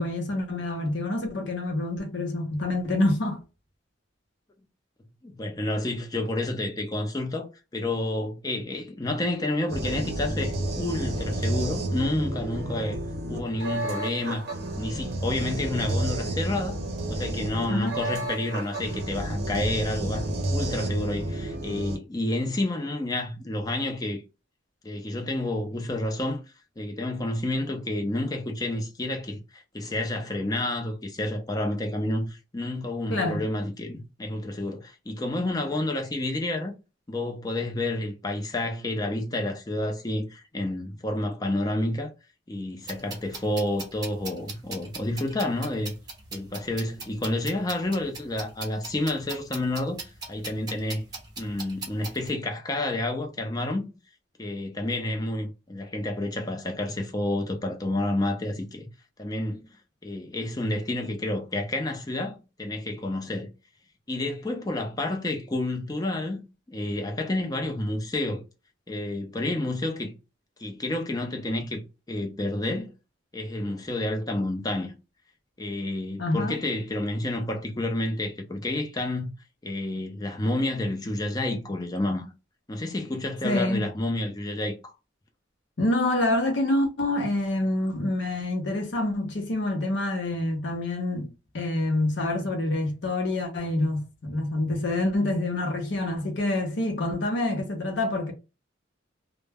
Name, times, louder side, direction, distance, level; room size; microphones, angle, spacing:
voice 1, 0.0-3.4 17.7-18.0 33.1-33.4 76.2-76.6 83.4-83.9 85.8-91.3 91.5-98.3, left 1 dB, 65° left, 0.6 m, -27 dB
voice 2, 5.2-13.0 13.3-14.5 14.8-16.8 17.1-24.2 24.8-26.4 26.8-36.7 37.1-42.1 42.5-46.0 46.3-51.1 51.4-53.9 54.4-58.9 59.2-59.7 60.0-63.5 64.1-68.4 68.9-70.1 70.6-72.9 73.3-74.9 75.6-79.3 79.6-82.3 82.7-84.9, left 1 dB, 20° left, 0.5 m, -30 dB
sound 1, 9.7-22.0, right 1 dB, 55° right, 0.7 m, -31 dB
sound 2, 42.8-52.3, right 3 dB, 20° right, 0.8 m, -40 dB
2.2 x 2.1 x 3.3 m
head